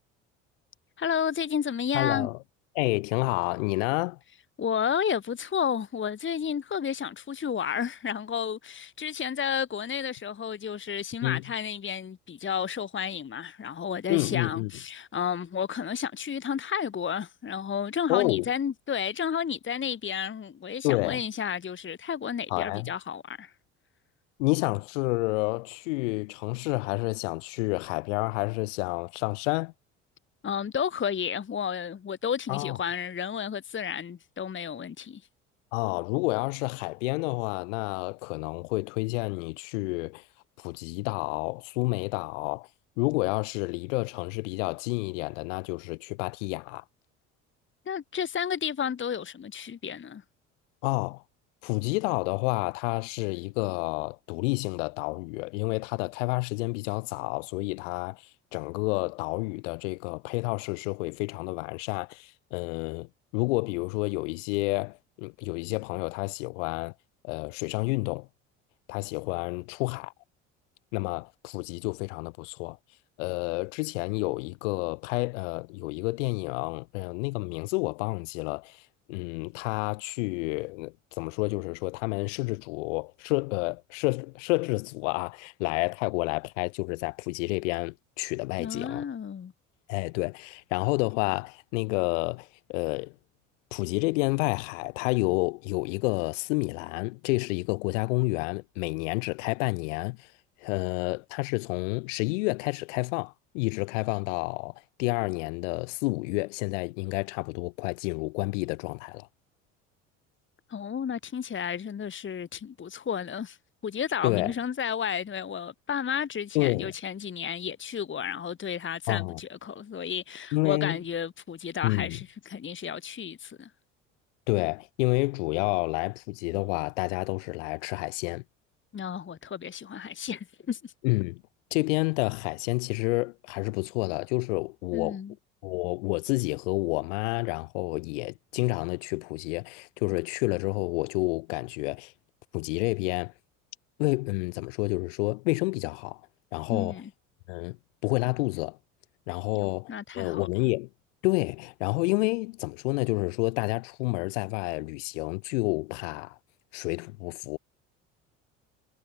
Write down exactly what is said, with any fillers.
Hello，最近怎么样？Hello，哎，挺好，你呢？我也不错，我最近特别想出去玩儿。然后之前在国内的时候，就是新马嗯泰那边比较受欢迎嘛。然后我在嗯嗯想，嗯，嗯，我可能想去一趟泰国。然后正好你哦，在，对，正好你在那边，我也想问对，一下，就是泰国哪边儿比好呀。较好玩儿？你想是去城市，还是想去海边儿，还是想上山？嗯，都可以，我我都挺喜哦欢，人文和自然都没有问题。哦，如果要是海边的话，那可能会推荐你去普吉岛、苏梅岛。如果要是离这城市比较近一点的，那就是去芭提雅。那这三个地方都有什么区别呢？哦，普吉岛的话，它是一个独立性的岛屿，因为它的开发时间比较早，所以它整个岛屿的这个配套设施会非常的完善。嗯，如果比如说有一些，嗯，有一些朋友他喜欢呃水上运动，他喜欢出海，那么普吉就非常的不错。呃，之前有一个拍呃有一个电影，呃那个名字我忘记了。嗯，他去呃怎么说？就是说，他们摄制组摄呃摄摄制组啊，来泰国来拍，就是在普吉这边取的外景。嗯。哎，对。然后的话，那个呃，普吉这边外海，它有有一个斯米兰，这是一个国家公园，每年只开半年。呃，它是从十一月开始开放，一直开放到第二年的四五月，现在应该差不多快进入关闭的状态了。哦，那听起来真的是挺不错的。普吉岛名对声在外，对，我爸妈之前就对，前几年也去过，然后对它赞不哦，绝口，所以我感因为觉普吉岛还是嗯。肯定是要去一次的。对，因为主要来普吉的话，大家都是来吃海鲜。那我特别喜欢海鲜。嗯，这边的海鲜其实还是不错的，就是我嗯。我我自己和我妈，然后也经常的去普吉，就是去了之后，我就感觉普吉这边卫嗯怎么说，就是说卫生比较好，然后嗯。嗯不会拉肚子，然哟，后那太呃好了。我们也对，然后因为怎么说呢，就是说大家出门在外旅行就怕水土不服。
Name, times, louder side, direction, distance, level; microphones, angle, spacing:
voice 1, 1.0-2.3 4.6-23.5 30.4-35.2 47.8-50.2 88.6-89.5 110.7-113.6 113.8-123.7 128.9-130.9 134.9-135.3 146.7-147.1 149.5-150.5, left 8 dB, 30° left, 1.7 m, -32 dB
voice 2, 1.9-2.4 2.7-4.2 11.2-11.4 14.1-14.7 18.1-18.4 20.8-21.2 22.5-22.9 24.4-29.7 32.5-32.8 35.7-40.2 40.6-42.7 43.0-46.8 50.8-51.2 51.6-58.2 58.5-66.9 67.2-68.3 68.9-70.1 70.9-72.8 73.2-78.8 79.1-89.1 89.9-93.1 93.7-100.3 100.6-104.7 105.0-109.3 114.2-114.5 116.5-116.9 119.1-119.4 120.5-121.0 121.8-122.2 124.5-128.4 131.0-131.4 131.7-135.2 135.6-142.1 142.5-143.3 144.0-146.2 146.5-147.0 147.5-147.8 148.0-148.8 149.3-150.9 151.2-156.4 156.7-157.6, left 26 dB, 75° left, 4.3 m, -29 dB
hypercardioid pair, 70°, 37 cm